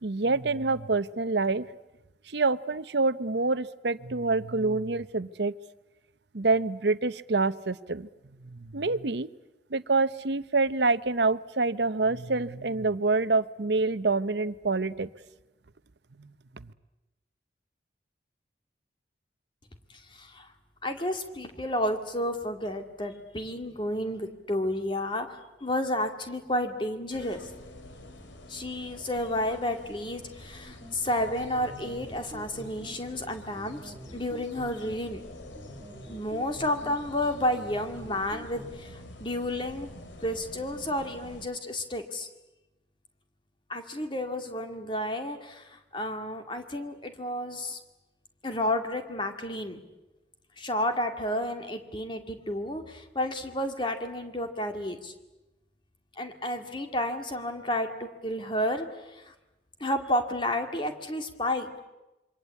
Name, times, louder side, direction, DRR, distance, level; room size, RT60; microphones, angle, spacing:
voice 1, 0.0-1.7 2.3-5.5 6.3-8.1 8.4-9.3 9.7-15.1 16.6-16.7, right 3 dB, 65° right, 14 dB, 0.9 m, -27 dB
voice 2, 19.9-20.5 20.8-27.5 28.5-35.2 36.1-39.9 40.2-42.3 43.7-47.8 48.4-49.8 50.6-55.1 56.2-59.3 59.8-61.7, left 1 dB, 25° left, 6 dB, 2.3 m, -31 dB
sound 1, 27.1-41.5, left 1 dB, 85° left, 2.8 m, -47 dB
sound 2, 30.8-38.8, equal, 15° right, 2.1 m, -48 dB
27.5 x 24.5 x 8.4 m, 1.0 s
head